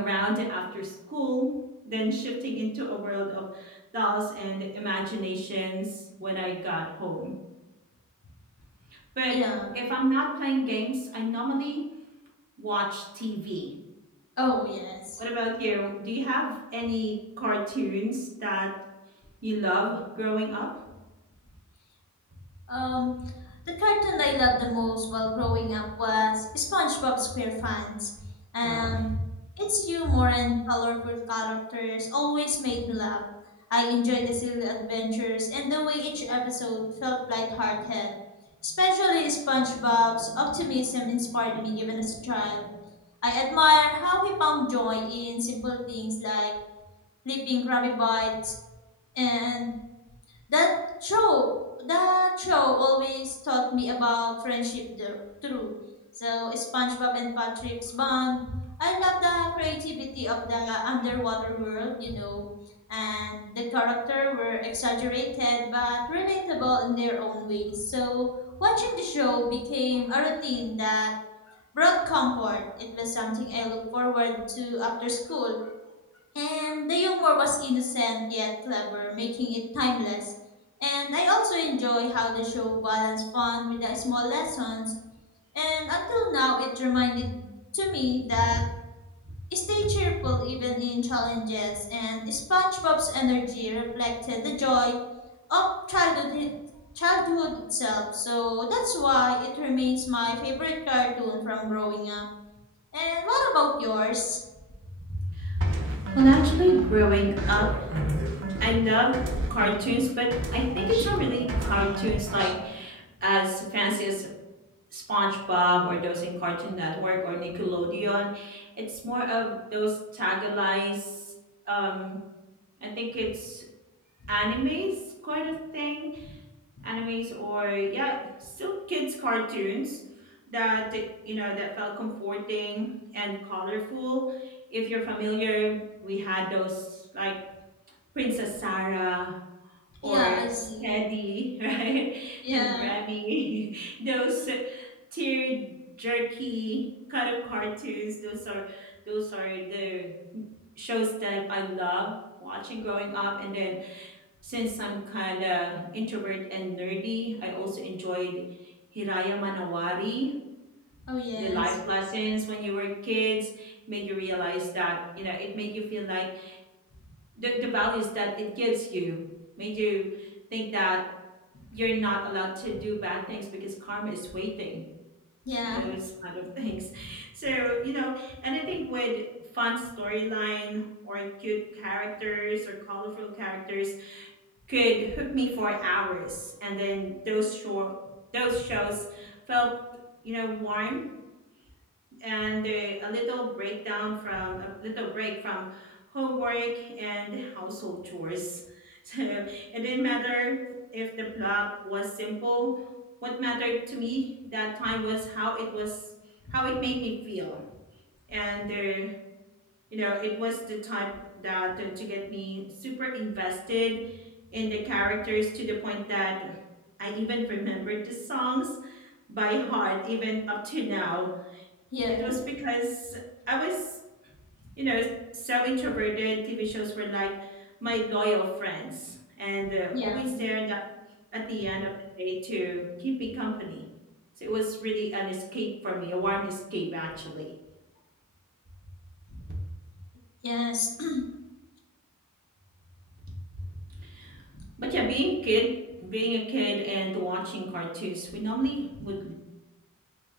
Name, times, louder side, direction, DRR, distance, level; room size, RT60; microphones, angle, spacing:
voice 1, 0.0-1.5 1.9-5.9 6.2-7.3 8.9-9.4 9.7-11.8 12.6-13.7 15.2-18.7 19.4-20.7 28.6-29.0 105.3-107.9 108.6-114.3 114.9-121.1 121.7-122.2 122.8-123.6 124.3-124.9 125.2-126.3 126.8-128.1 128.6-130.0 130.5-137.3 138.1-139.4 140.0-140.4 140.8-150.4 150.8-154.1 154.4-158.4 158.9-160.3 161.3-166.6 167.4-169.2 169.6-171.0 171.7-174.8 175.6-179.2 179.5-184.3 184.7-187.9 188.3-189.7 190.2-191.0 192.2-198.6 198.8-200.6 200.9-202.7 203.2-205.9 206.5-207.6 208.3-209.1 209.9-211.1 211.4-214.0 214.5-216.6 217.0-221.3 221.5-221.6 222.1-223.2 223.5-223.8 224.8-225.1 225.4-227.3 227.8-230.8 231.3-231.9 232.2-233.8 234.4-237.5 244.1-244.4 244.8-245.7 246.0-249.3, equal, 40° right, -2 dB, 1.0 m, -29 dB
voice 2, 9.3-9.7 14.4-15.0 22.7-23.1 23.7-28.1 28.5-29.1 29.6-33.2 33.7-38.1 38.6-42.8 43.2-46.5 47.2-48.5 49.1-49.7 50.5-55.2 55.4-55.7 56.2-58.5 58.8-62.5 62.9-68.3 68.6-71.1 71.7-75.7 76.3-80.2 80.8-84.9 85.5-87.5 87.7-88.6 89.5-95.0 95.5-96.5 97.0-102.3 102.9-104.4 140.0-140.9 142.4-143.0 161.1-161.7 175.5-175.9 221.9-222.3 229.9-230.4 240.4-241.3, left 2 dB, 75° left, 1 dB, 0.8 m, -27 dB
brane gru, 105.6-110.0 110.3-112.7, right 1 dB, 60° right, 0.6 m, -30 dB
4.2 x 3.4 x 2.4 m, 1.0 s
head